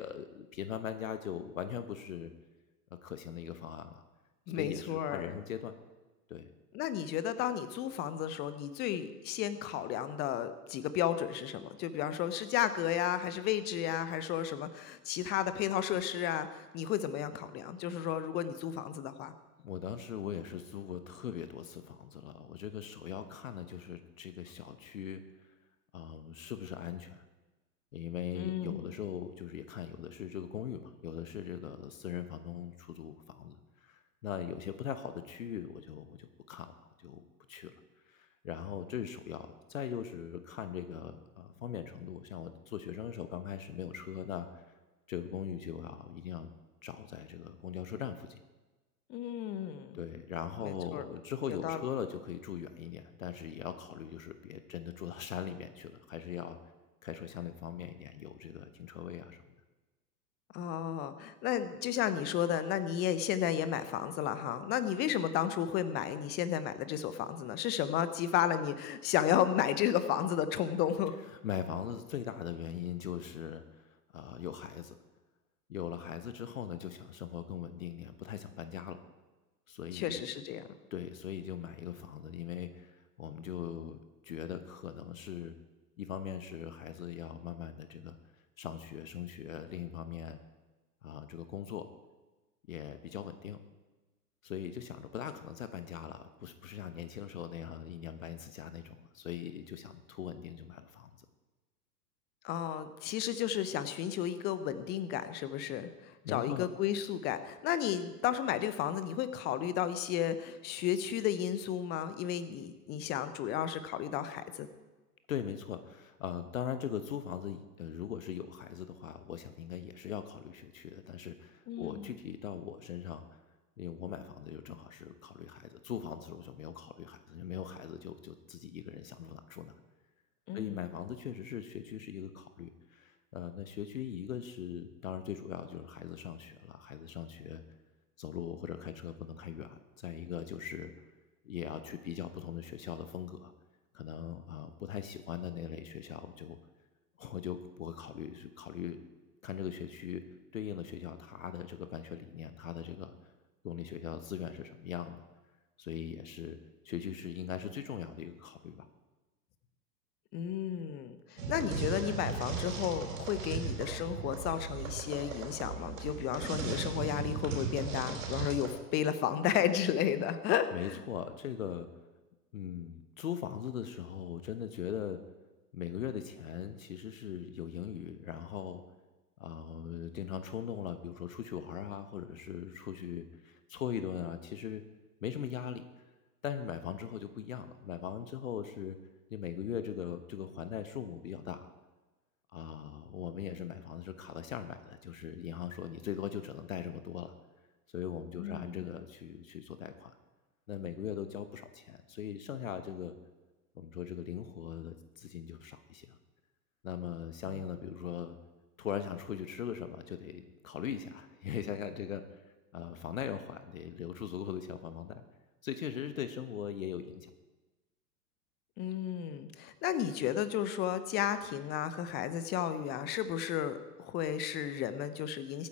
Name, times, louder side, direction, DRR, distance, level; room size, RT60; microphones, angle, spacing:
voice 1, 0.0-2.3 3.0-4.0 4.5-5.8 6.3-6.5 19.6-25.2 25.9-27.2 27.9-37.7 38.1-44.6 45.1-46.5 46.8-48.4 49.9-56.6 57.0-59.5 71.3-74.9 75.7-79.0 79.7-80.3 80.9-84.0 84.2-85.5 86.0-88.1 88.6-90.4 91.0-91.9 92.7-93.6 94.4-101.1 106.2-106.7 115.3-123.4 123.8-129.7 130.5-137.6 138.2-140.9 141.4-143.5 143.9-146.6 147.2-149.0 149.4-150.2 150.5-153.1 153.6-155.2 155.8-156.6 156.8-158.9 170.7-171.9 172.5-175.2 175.7-178.8 179.4-184.8 185.2-186.0 186.4-189.0 189.3-191.7 192.5-197.3 197.9-200.1 200.7-203.2 203.7-206.2 206.8-208.4 208.8-212.4 212.7-215.2 215.6-217.3, left 9 dB, 55° left, 10 dB, 1.1 m, -40 dB
voice 2, 4.5-5.4 6.7-19.3 28.4-28.9 49.1-50.0 50.6-51.0 51.6-51.8 60.5-71.1 79.9-80.6 102.4-114.7 121.7-122.1 130.5-130.9 160.3-171.0 198.4-198.8 207.5-207.6 218.8-225.7, left 10 dB, 20° left, 12 dB, 0.8 m, -33 dB
sound 1, 161.4-168.7, right 5 dB, 50° right, 4.3 m, -37 dB
22.5 x 8.9 x 4.8 m, 1.2 s
figure-of-eight pair, 100°, 47 cm